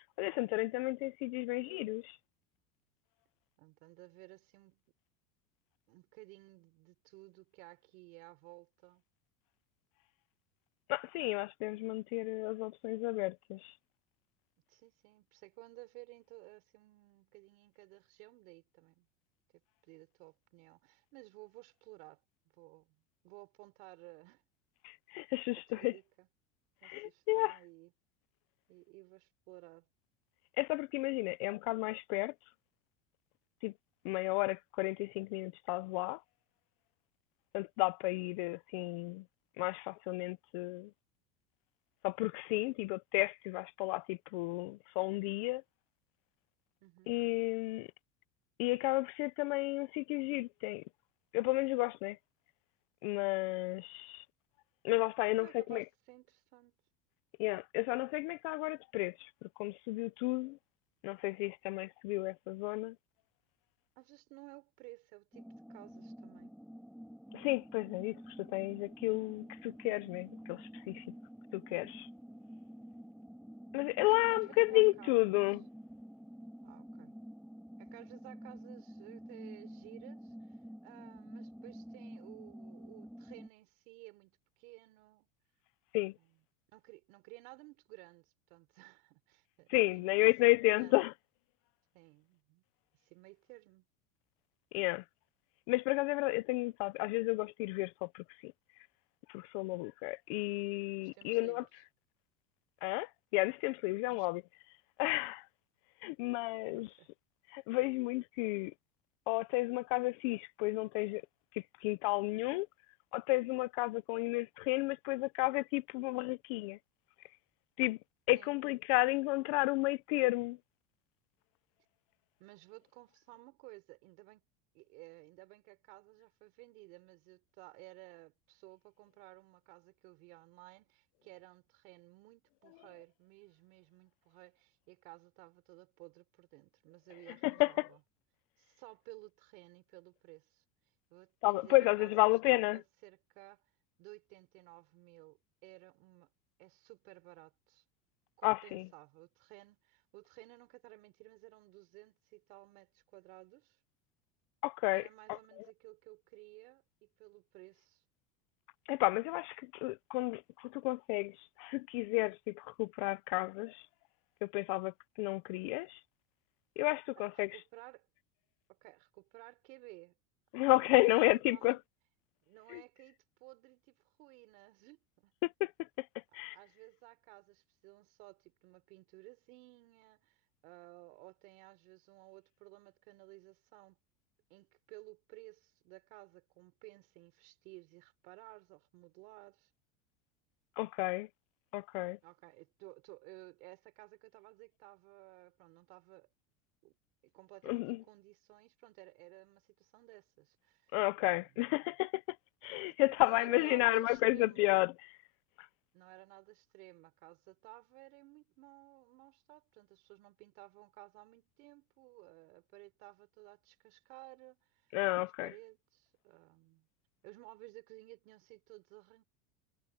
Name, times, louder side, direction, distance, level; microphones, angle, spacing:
voice 1, 0.2-2.2 10.9-13.7 24.8-25.9 26.8-27.5 30.6-32.3 33.6-33.7 34.0-36.2 37.5-39.2 39.6-40.9 42.0-45.6 47.1-47.9 48.6-50.8 51.3-52.2 53.0-54.2 54.8-55.8 57.4-60.6 61.0-62.9 67.3-71.0 71.5-72.1 73.7-75.6 85.9-86.1 89.7-91.1 94.7-95.0 95.7-98.5 99.3-101.6 102.8-104.4 105.0-105.4 106.0-106.9 107.5-108.7 109.3-111.2 111.5-112.7 113.1-116.8 117.8-118.0 118.3-120.6 137.4-137.9 141.4-142.8 148.4-148.9 154.6-155.6 158.9-163.8 164.4-166.0 166.8-167.6 170.5-171.8 172.7-172.8 175.4-175.7 176.0-176.1 176.3-176.6 190.8-191.3 191.7-192.2 197.7-198.0 200.9-202.4 202.6-204.9 214.9-215.5, left 24 dB, 60° left, 0.8 m, -32 dB
voice 2, 3.6-4.8 5.9-9.0 14.7-19.1 19.8-22.2 22.5-24.4 25.8-26.3 26.8-27.9 28.7-29.9 46.8-47.2 55.4-56.8 64.0-66.5 74.1-75.4 76.6-77.1 77.8-80.3 80.8-85.3 86.2-86.4 86.7-90.3 90.6-91.0 91.9-92.6 93.0-93.8 101.0-101.7 104.1-104.3 106.7-107.1 118.3-118.6 122.4-124.5 124.7-138.0 138.6-140.6 141.1-142.1 142.5-143.6 144.0-146.3 146.6-147.8 148.4-153.8 154.9-158.0 167.1-168.1 168.7-170.1 170.7-171.8 172.5-175.3 176.5-184.0 184.5-189.7 192.2-196.3 196.8-196.9 197.3-200.9 201.3-201.8 202.6-204.7 205.9-214.6 215.4-216.9 217.2-219.2, right 25 dB, 55° right, 4.5 m, -56 dB
sound 1, 65.3-83.5, equal, ahead, 5.4 m, -50 dB
supercardioid pair, 155°, 18 cm